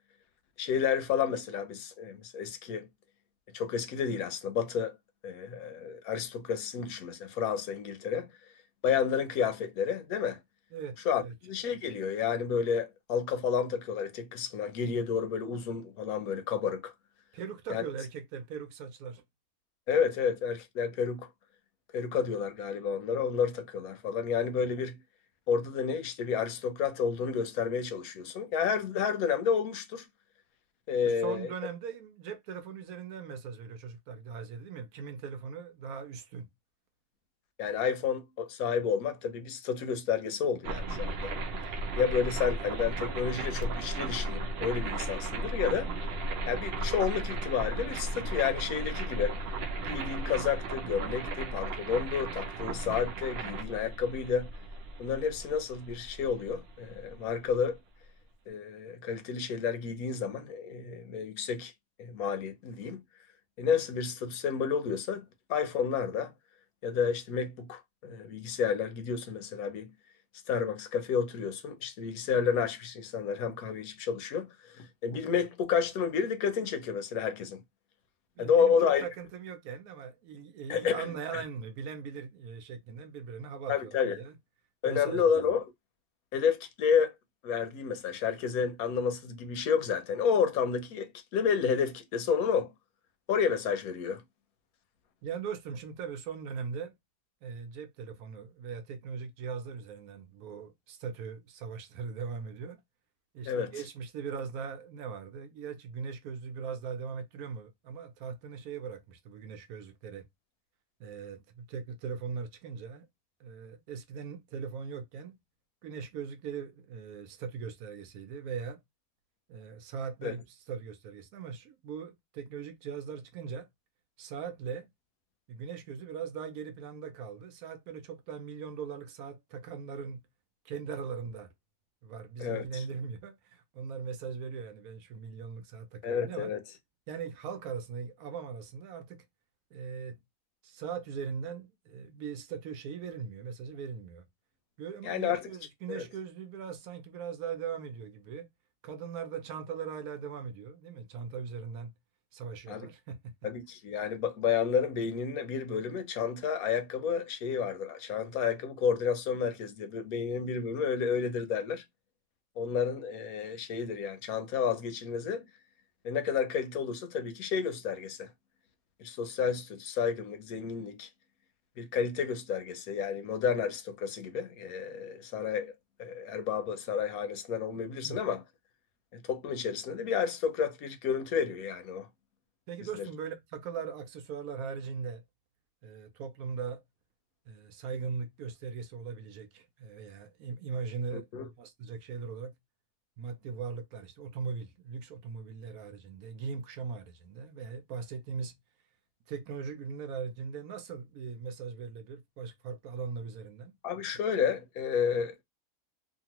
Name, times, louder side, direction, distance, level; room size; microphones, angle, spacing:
voice 1, 0.6-2.9 3.5-5.0 5.2-8.3 8.8-10.4 11.1-16.9 17.7-17.8 19.9-21.3 21.9-25.0 25.5-30.1 30.9-31.5 37.6-41.3 42.0-45.9 46.5-49.4 49.9-54.5 55.0-57.8 58.5-61.7 62.0-63.0 63.6-65.2 65.5-66.3 66.8-69.9 70.5-77.6 78.4-79.1 80.7-81.1 81.3-81.4 83.7-84.2 84.8-85.6 86.3-87.1 87.4-92.7 93.3-94.2 103.4-103.8 120.2-120.3 132.4-132.8 136.0-136.6 145.0-145.5 145.9-146.0 152.7-152.8 153.4-161.8 162.6-165.4 166.0-168.3 169.0-171.1 171.8-175.7 176.0-178.4 179.3-182.1 183.0-183.1 191.1-191.5 203.8-205.4, left 7 dB, 85° left, 1.2 m, -30 dB
voice 2, 10.7-11.3 17.3-19.2 31.1-36.5 78.4-84.3 84.9-85.5 95.2-96.9 97.4-102.8 103.3-110.2 111.0-113.1 113.4-115.4 115.8-118.8 119.5-123.7 124.2-124.9 125.5-130.2 130.6-131.5 132.0-136.5 137.1-139.2 139.7-140.2 140.6-144.2 144.8-148.5 148.8-151.9 152.3-153.3 178.0-178.2 182.7-185.2 185.8-186.8 187.5-192.5 193.2-198.5 199.3-203.7, right 6 dB, 90° right, 1.1 m, -40 dB
sound 1, 40.6-57.5, right 2 dB, 60° right, 0.7 m, -35 dB
2.9 x 2.4 x 2.9 m
omnidirectional pair, 1.5 m